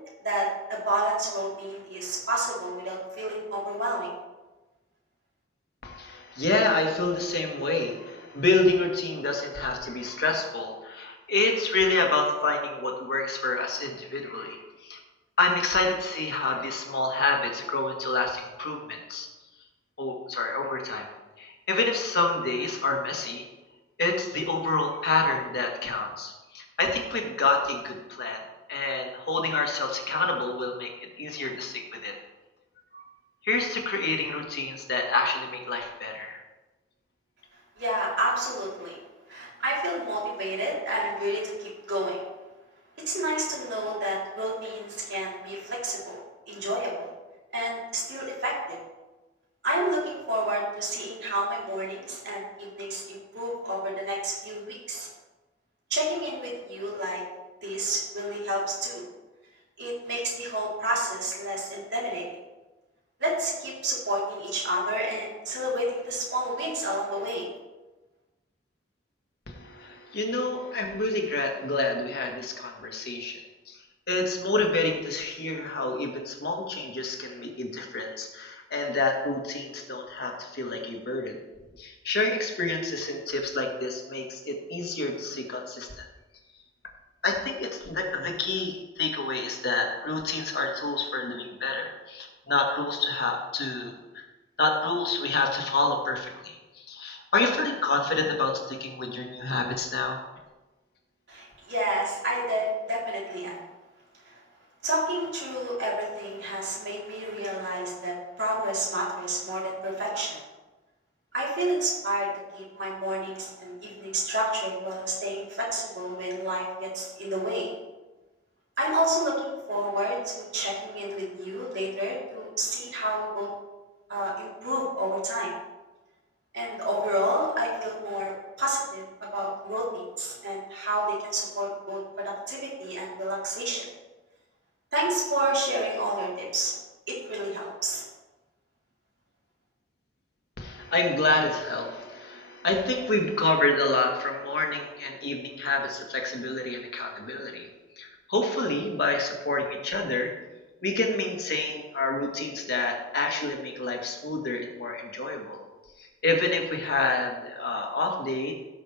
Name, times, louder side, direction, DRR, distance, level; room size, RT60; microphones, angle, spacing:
voice 1, 0.2-4.1 37.8-39.0 39.3-42.2 43.0-46.2 46.5-47.1 47.5-48.8 49.6-55.1 55.9-57.2 57.6-59.0 59.8-62.3 63.2-67.5 101.3-103.6 104.3-104.4 104.8-110.4 111.3-112.3 112.5-117.7 118.8-123.5 124.1-125.5 126.5-133.9 134.9-136.7 137.1-138.0, right 1 dB, 80° right, -5 dB, 3.9 m, -30 dB
voice 2, 5.8-15.0 15.4-19.3 20.0-21.1 21.4-23.5 24.0-28.4 28.7-32.1 32.9-33.0 33.4-36.4 69.5-73.4 73.7-73.8 74.1-81.3 81.8-86.1 87.2-94.2 94.6-100.2 140.6-147.7 148.0-150.3 150.8-155.6 156.2-158.5, left 3 dB, 65° left, 2 dB, 1.7 m, -28 dB
17.0 x 6.4 x 3.5 m, 1.1 s
head